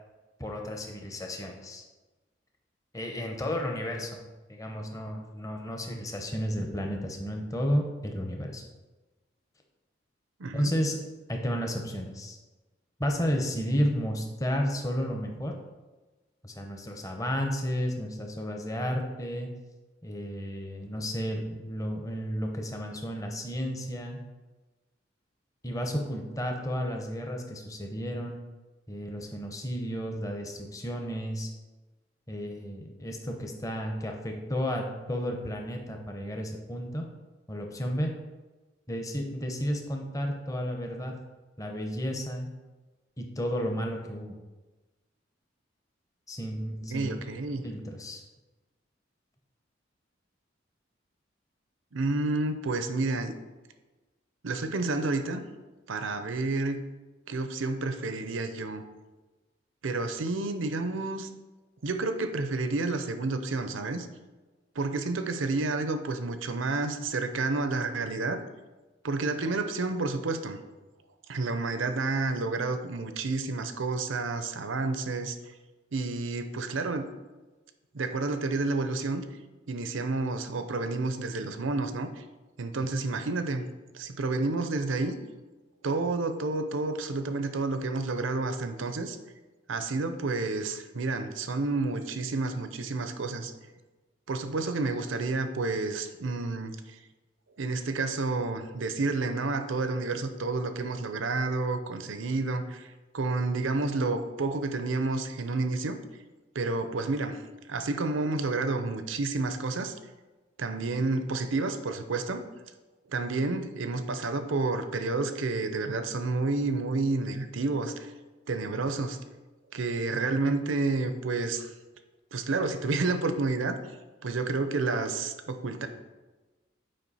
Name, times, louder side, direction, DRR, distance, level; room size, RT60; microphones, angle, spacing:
voice 1, 0.4-1.8 2.9-4.2 4.5-8.6 10.5-11.0 11.3-12.4 13.0-15.5 16.4-19.5 20.0-24.2 25.6-28.4 28.9-31.5 32.3-37.1 37.5-38.1 38.9-41.1 41.6-42.5 43.2-44.4 46.3-47.1 47.6-48.2, equal, 15° left, 2 dB, 0.7 m, -32 dB
voice 2, 10.4-10.7 46.9-47.6 51.9-53.3 54.4-55.4 55.9-56.8 57.3-58.8 59.8-61.3 61.8-64.1 64.8-68.4 69.0-70.6 71.3-75.4 75.9-77.1 77.9-79.2 79.7-82.2 82.6-83.6 83.9-85.2 85.8-89.2 89.7-93.5 94.3-97.0 97.6-102.9 103.1-106.0 106.5-107.4 107.7-109.9 110.6-112.4 113.1-118.1 118.5-119.2 119.7-121.7 122.3-123.8 124.2-125.9, right 3 dB, 85° right, 8 dB, 0.7 m, -30 dB
7.5 x 5.1 x 4.2 m, 1.2 s
head